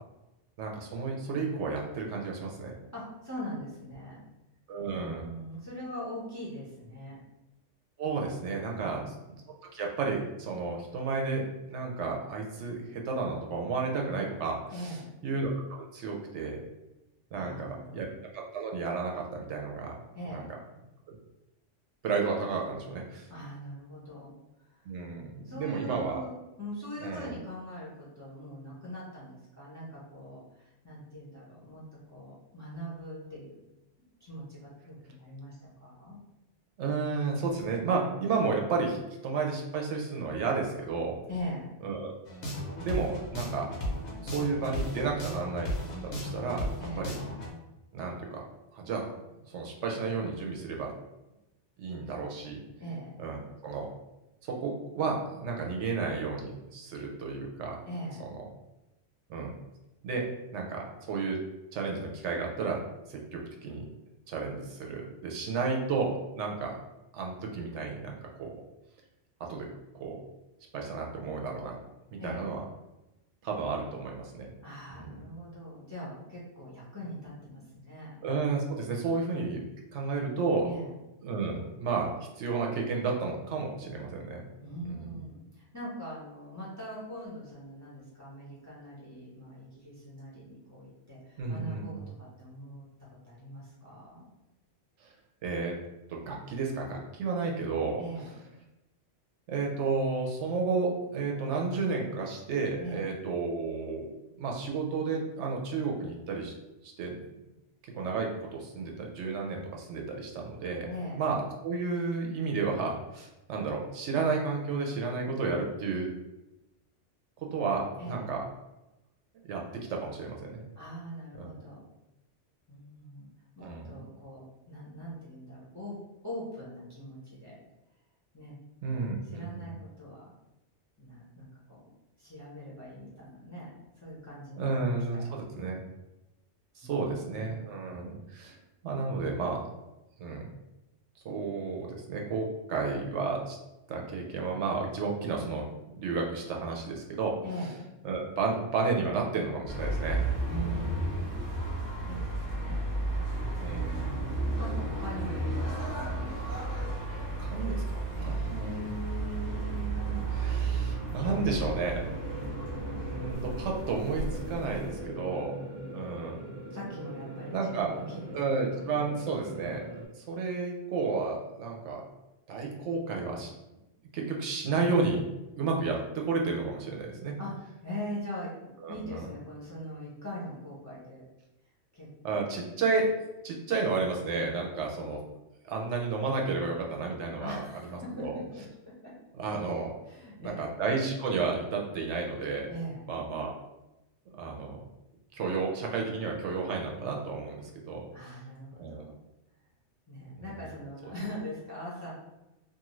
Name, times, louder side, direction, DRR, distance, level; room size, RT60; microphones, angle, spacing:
voice 1, 0.6-2.7 4.7-5.3 8.0-9.0 9.7-14.9 15.2-16.6 17.3-18.1 18.3-19.9 20.3-20.4 21.1-21.2 22.0-23.3 24.9-25.3 25.5-26.2 27.0-27.3 36.8-41.2 41.8-42.1 42.8-43.7 44.1-45.8 46.0-46.6 47.0-47.1 47.9-48.4 48.7-49.1 49.4-50.9 51.8-52.6 53.2-53.9 54.4-57.8 59.3-59.5 60.0-60.3 60.5-61.4 61.7-62.8 63.1-63.8 64.3-66.8 67.1-68.6 69.4-69.7 70.0-70.2 70.7-71.8 72.1-72.6 73.4-74.5 75.0-75.3 78.2-79.6 79.9-80.7 81.2-82.1 82.4-84.4 84.9-85.1 91.4-92.0 95.0-95.1 95.4-95.8 96.1-98.0 99.5-104.1 104.4-106.5 107.0-107.2 107.9-110.9 111.2-116.1 117.5-118.4 119.4-119.6 119.9-120.6 121.4-121.5 123.6-123.9 128.8-129.7 134.6-135.8 136.8-138.6 138.8-139.6 140.2-140.5 141.2-143.6 143.9-145.7 146.0-147.4 148.0-150.2 153.6-154.2 157.1-158.0 158.5-162.0 163.0-165.6 165.9-166.4 167.5-167.9 168.3-169.8 170.2-172.0 172.5-173.5 174.1-175.2 175.6-177.4 178.8-179.3 182.2-183.1 183.4-185.2 185.6-188.3 189.4-189.9 190.4-192.7 193.1-193.5 194.4-194.8 195.3-197.6 197.9-198.1 198.8-199.0 200.4-200.5, right 4 dB, 75° right, 0 dB, 0.9 m, -32 dB
voice 2, 2.9-4.2 4.8-7.2 8.7-9.1 14.7-15.1 17.3-18.1 20.1-20.5 23.3-24.3 24.7-24.8 25.4-26.3 26.6-31.8 32.1-33.6 34.2-36.2 41.3-41.7 46.8-47.1 52.8-53.1 57.8-58.2 72.2-72.5 74.6-78.2 80.6-80.9 84.6-92.9 93.2-94.3 98.0-98.3 102.8-103.1 110.9-111.2 118.0-118.2 120.7-121.8 122.7-123.3 123.6-126.0 126.2-127.6 128.3-128.6 128.9-130.3 131.0-131.9 132.2-133.7 134.0-134.8 135.1-135.5 136.8-137.7 147.4-147.7 150.4-151.2 152.0-152.9 154.0-156.2 158.1-158.5 165.7-166.0 166.7-168.3 177.4-181.2 181.9-182.5 187.4-189.1 190.1-190.7 192.7-193.1 198.1-199.2 200.1-202.1, equal, 20° left, -7 dB, 0.6 m, -41 dB
sound 1, 42.3-47.5, equal, 70° left, 0.9 m, -35 dB
sound 2, 149.6-165.1, right 2 dB, 20° right, 0.7 m, -33 dB
sound 3, 162.0-170.1, right 1 dB, 50° right, 0.5 m, -41 dB
2.5 x 2.4 x 3.0 m, 0.96 s
omnidirectional pair, 1.2 m